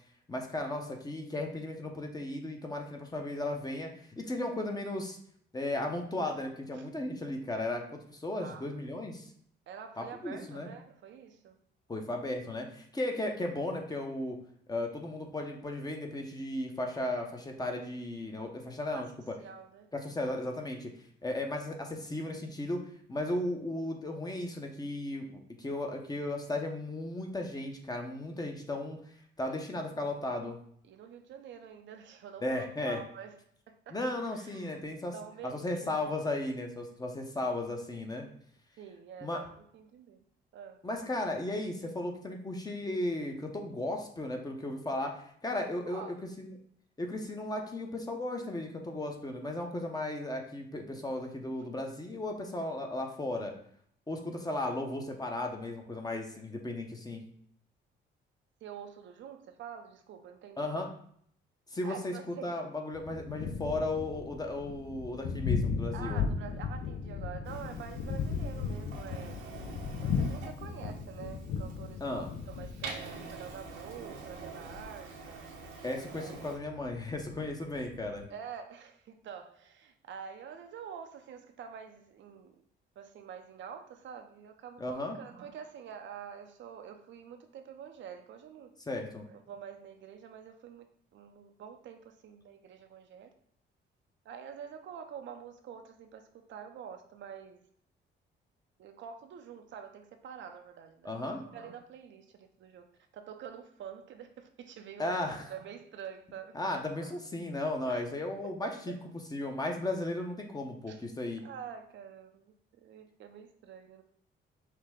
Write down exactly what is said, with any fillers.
Mas, cara, nossa, que, que arrependimento não poder ter ido e tomara que na próxima vez ela venha. E que seja uma coisa menos é, amontoada, né? Porque tinha muita gente ali, cara. Era quantas pessoas? Dois Ah, milhões? era, foi Papo por isso, aberto, né? né? Foi isso. Foi, foi aberto, né? Que, é- que, é, que é bom, né? Porque o, ah, todo mundo pode, pode ver, independente de faixa, faixa etária de. Não, faixa etária não, Classe desculpa. social, né? Classe social, exatamente. É, é mais acessível nesse sentido, mas o, o, o ruim é isso, né? Que, que, o- que a cidade é muita gente, cara, muita gente. Então, tá destinado a ficar lotado. E no Rio de Janeiro ainda, eu não É, conheço não, é. mas Não, não, sim, né? Tem suas, as suas talvez ressalvas aí, né? Suas, suas ressalvas, assim, né? sim, é, dá um pouquinho de medo. Ah, Mas, cara, e aí? Você falou que também curte cantor gospel, né? Pelo que eu ouvi falar. Cara, eu, eu, eu gosto. cresci, eu cresci num lá que o pessoal gosta mesmo de cantor gospel, né? Mas é uma coisa mais aqui, pe- pessoal daqui do, do Brasil ou é pessoal lá, lá fora? Ou escuta, sei lá, louvor separado mesmo, uma coisa mais independente assim? Se eu ouço tudo junto, você fala? Desculpa, eu não entendi. Aham. Se É, você tipo escuta assim. bagulho mais, mais de fora ou, ou, da- ou- ou daqui mesmo, do Ah, do Brasil? Brasil. Ah, entendi agora. Não, é mais brasileiro mesmo. É. Eu não sei se você conhece, né? Cantores Ah, gospel, mas tem Fernanda Montenegro, Adriana Arca. essa eu conheço por causa da minha mãe. Essa eu conheço bem, cara. É, então. Aí eu, às vezes eu ouço assim os que tá mais em, assim, mais em alta, sabe? E eu acabo colocando. Aham. Porque assim, a, a- eu sou, eu fui muito tempo evangélica. Hoje eu não, Certo. não vou mais na igreja, mas eu fui muito, um bom tempo assim na igreja evangélica. Aí às vezes eu coloco uma música ou outra assim pra escutar, eu gosto, mas eu coloco tudo junto, sabe? Eu tenho que separar, na verdade. Às vezes fica ali Aham. na playlist ali tudo junto. Tá tocando um funk, de repente vem o gospel. É Ah, meio estranho, sabe? ah, também sou sim, não, não. Isso aí é o mais típico possível. Mais brasileiro não tem como, pô, que isso aí. Ah, caramba. Aí fica meio estranho.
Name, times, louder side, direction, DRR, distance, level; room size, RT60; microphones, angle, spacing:
voice 1, 0.3-5.2 5.5-9.3 10.0-10.7 11.9-14.4 14.7-19.1 19.9-20.9 21.2-22.8 23.1-29.0 29.4-30.6 32.4-33.0 33.9-35.1 35.4-38.2 39.2-39.4 40.8-46.6 47.0-53.5 54.1-57.2 60.6-60.9 61.7-66.2 72.0-72.3 75.8-78.3 84.8-85.2 88.9-89.3 101.0-101.4 105.0-105.4 106.5-108.9 109.3-111.4, left 1 dB, 20° left, 2 dB, 0.8 m, -35 dB
voice 2, 8.4-8.7 9.7-11.6 18.9-19.0 19.4-19.9 29.4-29.6 30.8-33.4 33.7-34.0 34.2-34.7 35.1-36.0 36.2-36.3 38.8-40.2 40.5-40.8 45.9-46.2 58.6-60.7 61.8-62.5 65.9-69.5 70.0-75.5 76.2-76.7 78.3-82.6 83.0-88.7 89.2-90.9 91.1-93.3 94.2-97.6 98.8-102.9 103.1-106.6 106.9-107.2 107.9-108.1 108.6-109.1 110.9-111.0 111.4-114.0, right 7 dB, 70° right, 6 dB, 0.6 m, -47 dB
Thunder, 62.9-78.2, left 5 dB, 65° left, 0.5 m, -36 dB
Printer, 67.4-76.6, right 5 dB, 85° right, 0.9 m, -47 dB
5.7 x 2.2 x 3.5 m, 0.64 s
cardioid pair, 90°, 20 cm